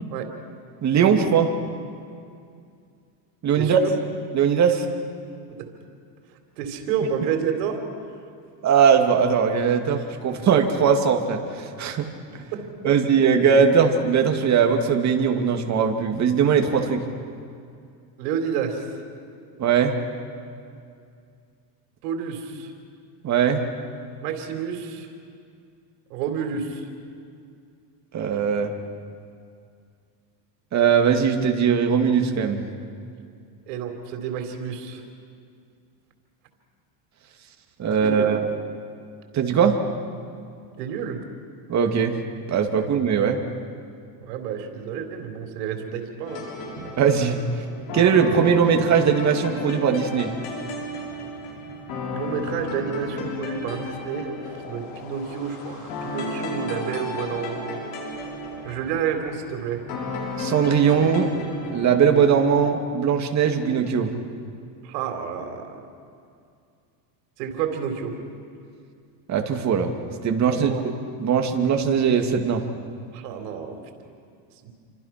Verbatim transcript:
Ouais. Léon, je crois. T'es Léonidas? sûr? Léonidas? T'es sûr? Dans Gladiator? Ah, bon, attends, Gladiator, je confonds avec trois cents, frère. Vas-y, euh, Gladiator, Gladiator, je suis à Vox Béni. ou- Non, je m'en rappelle plus. Vas-y, dis-moi les trois trucs. Léonidas, Ouais, Paulus, ouais. Maximus, Romulus. Euh, euh, vas-y, je te dis Romulus quand même. Et non, c'était Maximus. T'es nul. Euh, t'as dit quoi? T'es nul? Ouais, ok. Bah, c'est pas cool, mais ouais. Ouais, bah je suis désolé, mais bon, c'est les résultats qui parlent, hein. Vas-y. Quel est le premier long métrage d'animation produit par Disney? Long métrage d'animation produit par Disney. Ça doit être Pinocchio, je crois. Pinocchio, La Belle au Bois dormant. Je veux bien les réponses, s'il te plaît. Cendrillon, La Belle au bois dormant, Blanche-Neige ou Pinocchio? Ah. C'est quoi Pinocchio? Ah, tout faux alors. C'était Blanche-Neige, Non. Blanche, Blanche-Neige et les sept nains. Ah non, putain.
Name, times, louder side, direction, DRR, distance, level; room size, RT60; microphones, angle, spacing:
voice 1, 0.8-1.5 3.4-3.8 4.3-4.9 8.6-12.0 12.4-12.5 12.8-17.0 19.6-19.9 23.2-23.7 28.1-28.7 30.7-32.6 37.8-38.5 39.3-39.8 41.7-42.2 42.5-43.4 46.8-47.4 47.9-50.3 60.4-61.3 61.7-64.1 69.3-69.9 70.2-70.7 71.2-72.6, right 7 dB, 35° right, 3 dB, 2.5 m, -20 dB
voice 2, 3.6-3.9 5.5-5.7 6.6-7.8 12.5-12.9 18.2-18.8 22.0-22.7 24.2-25.1 26.1-26.8 33.7-35.0 38.0-38.3 40.8-41.2 44.2-46.4 52.1-54.3 54.6-57.8 58.6-59.8 64.8-65.8 67.4-68.2 70.5-70.8 73.1-73.8 74.6-74.7, right 7 dB, 90° right, 5 dB, 3.8 m, -29 dB
sound 1, 46.3-62.6, left 2 dB, 75° left, 6.7 m, -34 dB
29.0 x 25.5 x 6.0 m, 2.3 s
cardioid pair, 135°, 48 cm